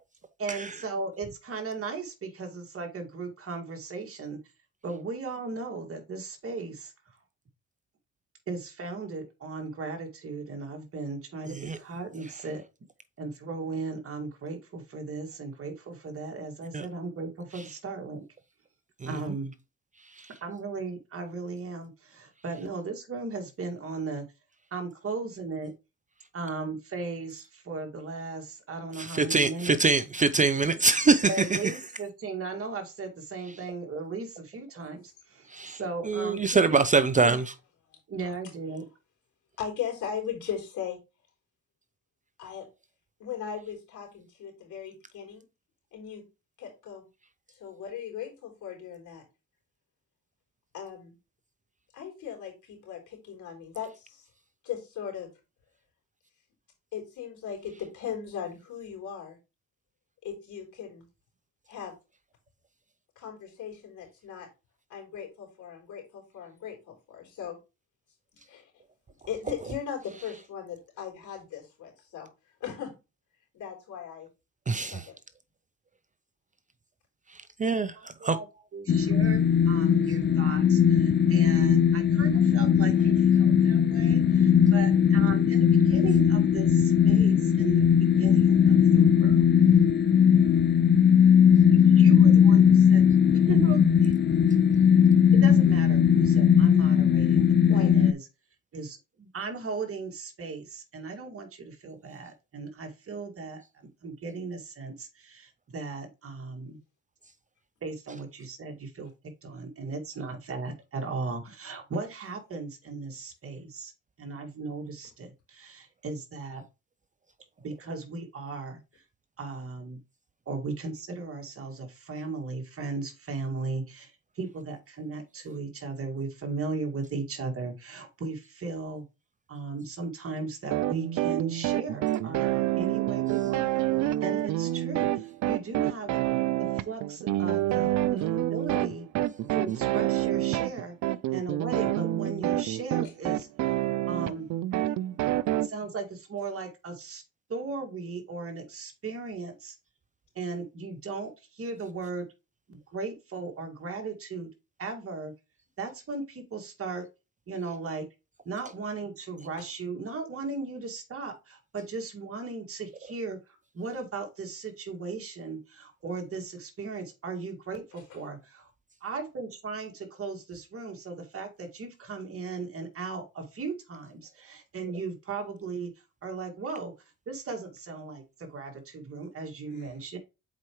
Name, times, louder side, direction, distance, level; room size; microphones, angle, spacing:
voice 1, 0.4-4.4 4.8-6.9 8.5-12.6 13.2-18.2 19.1-19.5 20.4-24.2 24.7-25.7 26.3-29.8 31.3-36.8 38.1-38.8 78.0-78.5 78.7-89.7 91.7-93.0 93.3-94.2 95.3-98.3 98.7-106.8 107.8-109.1 109.4-113.9 114.2-116.6 117.6-118.8 119.4-120.0 120.5-129.0 129.5-133.7 134.2-136.2 136.6-139.1 139.5-141.0 141.3-143.5 144.1-144.5 145.6-147.2 147.5-149.8 150.4-152.3 152.7-154.5 154.8-155.3 155.8-157.1 157.5-158.1 158.5-163.4 163.7-168.7 169.0-175.9 176.2-176.9 177.3-180.2, right 4 dB, 45° right, 2.2 m, -37 dB
voice 2, 29.0-31.3 35.5-35.8 36.0-37.4 74.7-75.1 77.6-78.4, right 4 dB, 25° right, 0.6 m, -24 dB
voice 3, 39.6-41.0 42.4-42.7 43.2-45.4 45.9-46.2 46.6-47.0 47.5-49.2 50.7-51.1 51.9-54.3 54.6-55.3 56.9-59.4 60.2-61.0 61.7-62.0 63.2-64.5 64.9-67.6 68.5-68.7 69.3-72.3 72.6-72.9 73.5-74.3 74.9-75.2 97.7-97.9 179.7-179.9, left 8 dB, 75° left, 4.0 m, -38 dB
sound 1, 78.9-98.1, left 8 dB, 35° left, 0.4 m, -19 dB
sound 2, 130.7-145.7, right 15 dB, 70° right, 0.4 m, -27 dB
7.4 x 4.8 x 3.1 m
cardioid pair, 90°, 30 cm